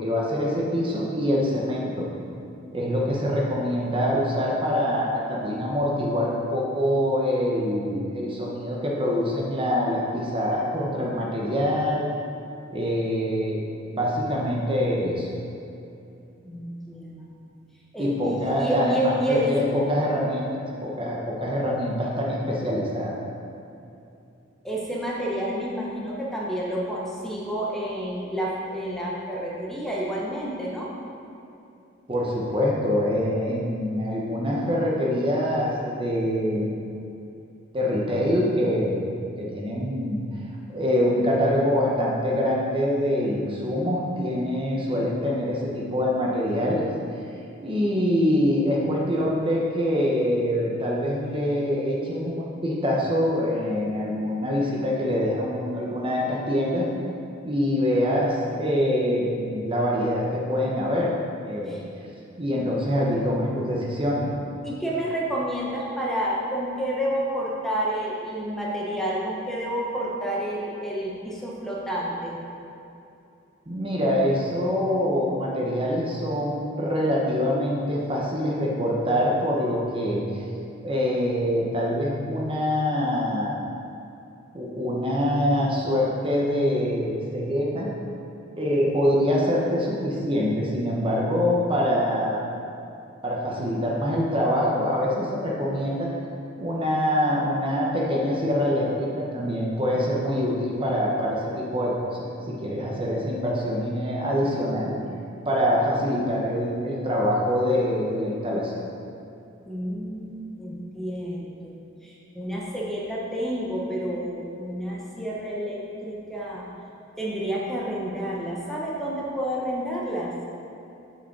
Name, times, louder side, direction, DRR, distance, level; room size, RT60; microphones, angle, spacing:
voice 1, 0.0-2.1 2.7-12.1 12.7-13.6 13.9-15.3 18.0-23.2 32.1-36.9 37.7-39.1 39.4-40.2 40.7-46.9 47.6-56.9 57.4-61.1 61.4-61.8 62.4-64.3 73.7-80.2 80.8-83.6 84.5-87.9 88.5-92.5 93.2-96.1 96.6-105.0 105.4-108.7, equal, 25° right, -4 dB, 0.8 m, -25 dB
voice 2, 16.4-17.4 17.9-19.5 24.6-30.9 61.7-61.8 64.6-72.4 109.6-116.7 117.2-120.3, right 1 dB, ahead, -5 dB, 0.9 m, -29 dB
7.1 x 4.9 x 4.6 m, 2.7 s
head